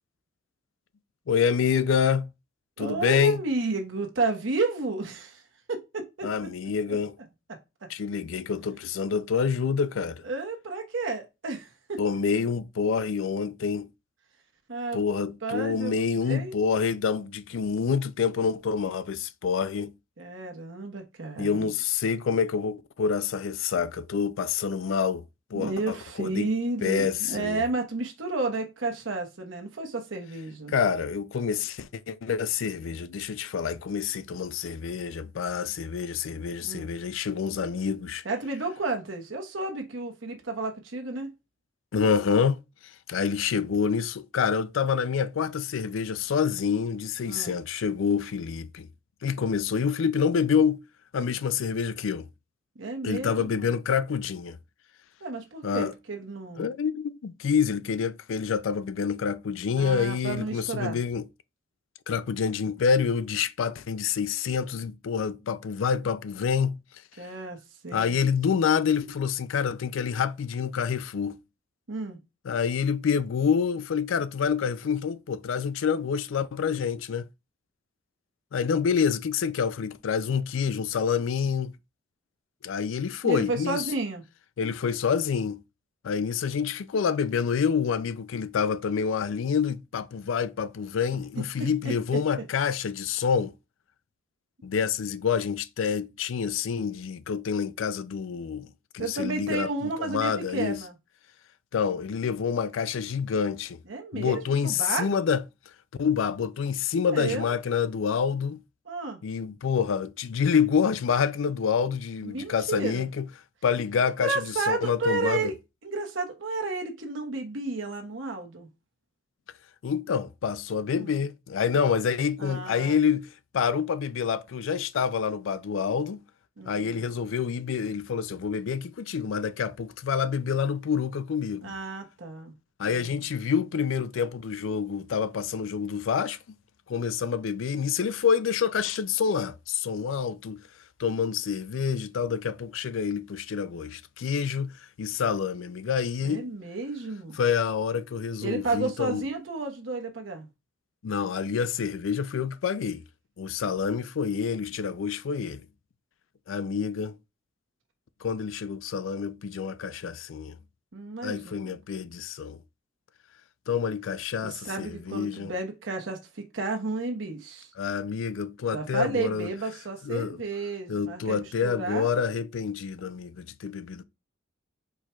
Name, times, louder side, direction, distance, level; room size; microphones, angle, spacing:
voice 1, 1.3-2.3 2.8-3.4 6.2-7.2 7.9-10.2 12.0-13.9 14.9-19.9 21.4-25.2 25.5-26.5 26.8-27.6 30.7-38.2 41.9-42.6 43.1-48.9 49.2-50.8 51.1-52.3 53.0-54.6 55.6-55.9 56.6-61.2 62.1-66.8 67.9-71.4 72.5-77.2 78.5-81.7 82.6-83.8 84.6-85.6 86.0-93.5 94.6-98.7 98.9-100.8 101.7-103.8 104.1-105.4 106.0-108.6 109.2-113.3 113.6-115.5 119.8-123.3 123.5-126.2 126.7-131.7 132.8-136.4 136.9-140.6 141.0-144.7 145.0-146.5 147.4-149.2 151.0-153.0 153.4-155.6 156.5-157.2 158.2-160.6 161.2-162.6 163.7-165.5 167.8-169.5 170.1-170.4 170.9-174.0, left 6 dB, 80° left, 0.4 m, -27 dB
voice 2, 2.8-5.4 5.7-6.3 6.9-7.0 7.5-7.6 10.2-12.0 14.7-15.0 15.4-15.9 16.2-16.5 20.2-21.7 25.5-30.7 36.6-36.9 38.2-41.3 47.2-47.5 52.7-53.7 55.2-56.7 59.8-61.0 67.2-68.2 71.9-72.2 83.2-84.2 91.6-91.9 99.0-100.9 103.9-105.1 107.0-107.6 108.8-109.2 112.2-113.1 114.2-115.5 115.8-118.7 120.9-121.2 122.4-123.0 126.6-127.1 131.6-132.5 132.8-133.2 146.2-147.4 148.4-150.5 160.9-161.7 164.4-167.7 168.7-172.1, right 3 dB, 75° right, 1.1 m, -32 dB
4.6 x 2.3 x 4.4 m
head